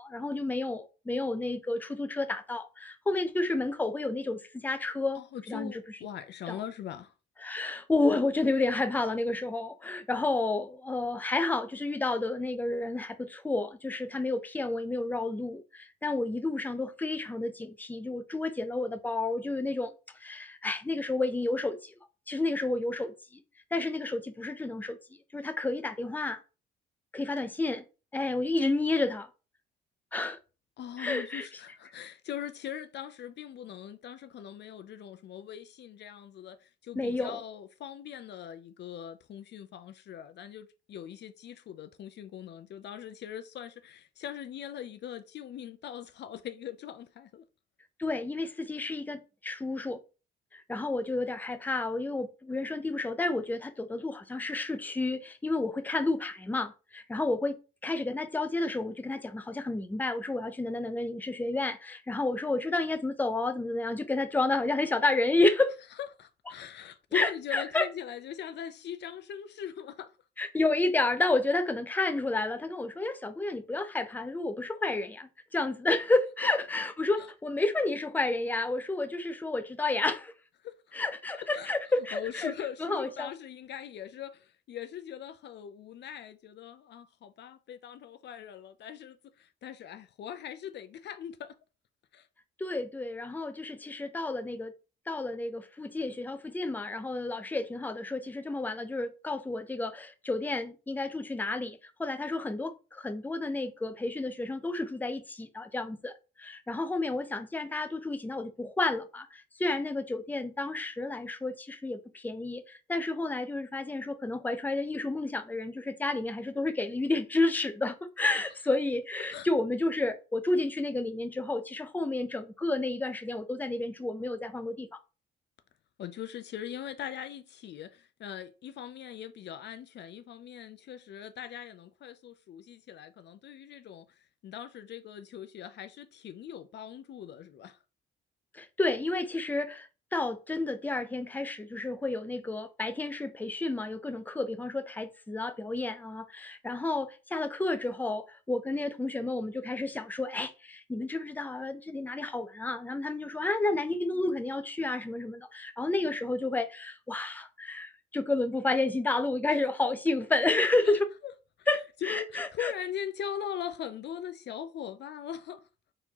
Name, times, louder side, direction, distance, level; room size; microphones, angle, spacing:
voice 1, 0.0-5.2 5.5-6.0 6.5-6.6 7.4-21.9 22.3-23.1 23.7-25.0 25.3-26.4 27.1-27.8 28.1-29.3 30.1-30.4 31.0-31.5 37.0-37.4 48.0-50.0 50.5-57.6 57.8-65.7 67.1-67.9 70.4-80.3 80.9-82.5 82.8-83.3 92.6-94.7 95.1-125.0 138.5-161.1 161.7-162.7, left 2 dB, 10° left, 0.5 m, -31 dB
voice 2, 5.2-7.1 30.8-47.4 66.0-70.1 77.2-77.3 80.6-81.0 81.5-81.7 82.1-91.6 92.1-92.3 119.3-119.5 126.0-134.1 134.4-137.8 159.5-159.9 160.8-160.9 161.6-161.7 162.0-165.7, left 9 dB, 60° left, 0.5 m, -41 dB
4.3 x 3.6 x 2.9 m
cardioid pair, 90°, 20 cm